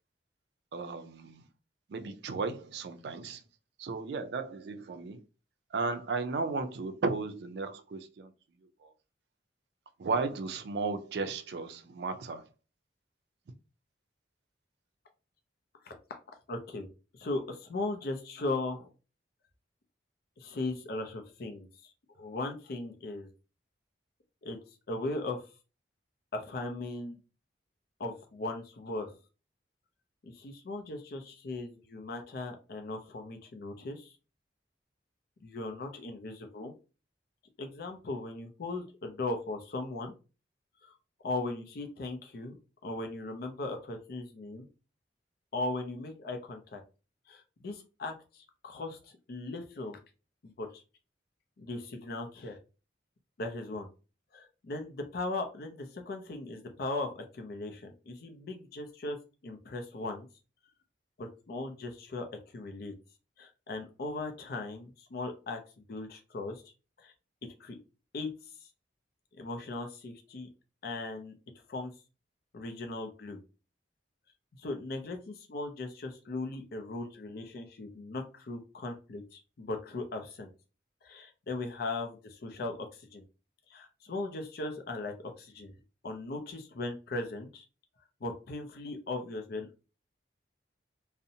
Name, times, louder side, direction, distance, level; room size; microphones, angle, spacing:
voice 1, 0.7-1.4 1.9-3.4 3.8-5.2 5.7-8.3 8.8-8.9 10.0-12.4, right 4 dB, 65° right, 0.4 m, -34 dB
voice 2, 16.5-16.9 17.1-18.9 20.4-23.3 24.4-24.6 24.9-25.4 26.3-27.2 28.0-29.2 30.2-34.1 35.4-36.7 37.6-40.1 40.8-40.9 41.2-42.6 42.8-44.7 45.5-46.8 47.3-50.0 50.4-50.8 51.6-52.6 53.4-53.9 54.3-59.2 59.4-60.3 61.2-62.3 62.5-62.9 63.4-65.6 65.9-66.7 67.0-67.1 67.6-67.8 68.1-68.3 68.6-68.7 69.4-70.5 70.8-71.3 71.7-71.9 72.5-73.4 74.6-80.5 81.0-83.2 83.7-85.7 86.0-87.6 88.2-89.7, left 2 dB, 60° left, 0.4 m, -38 dB
2.6 x 2.0 x 2.6 m
head